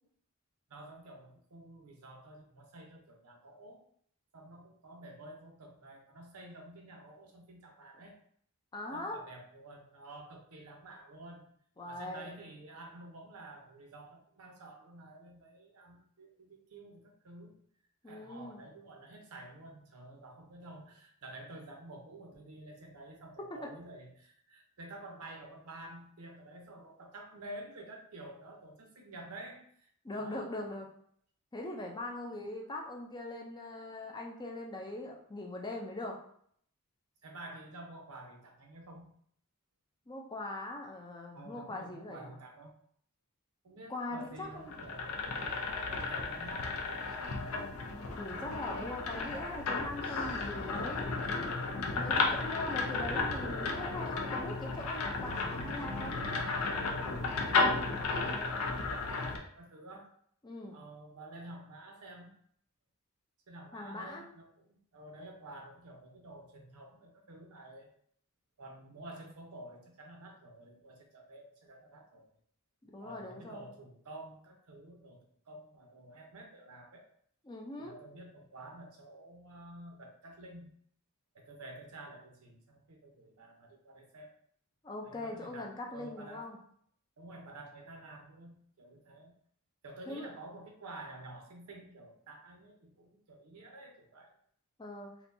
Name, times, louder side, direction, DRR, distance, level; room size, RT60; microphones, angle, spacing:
voice 1, 0.7-3.8 4.3-8.2 8.9-11.5 11.9-17.6 18.1-30.5 32.3-32.4 37.2-39.1 41.3-42.7 43.6-45.2 45.9-47.2 57.6-60.1 60.7-62.3 63.5-67.9 68.6-72.3 73.0-77.1 77.8-80.7 81.3-84.3 85.0-86.5 87.2-89.3 89.8-94.3, right 2 dB, 85° right, 2 dB, 0.8 m, -50 dB
voice 2, 8.7-9.2 11.8-12.3 18.0-18.6 30.0-30.9 31.5-36.2 40.1-42.3 43.9-44.7 48.2-51.2 51.9-56.2 60.4-60.8 63.7-64.3 72.8-73.6 77.5-77.9 84.8-86.6 90.1-90.3 94.8-95.1, left 2 dB, 20° left, 1 dB, 0.4 m, -41 dB
sound 1, 44.4-59.4, left 3 dB, 70° left, 0.5 m, -34 dB
4.1 x 2.2 x 2.7 m, 0.63 s
head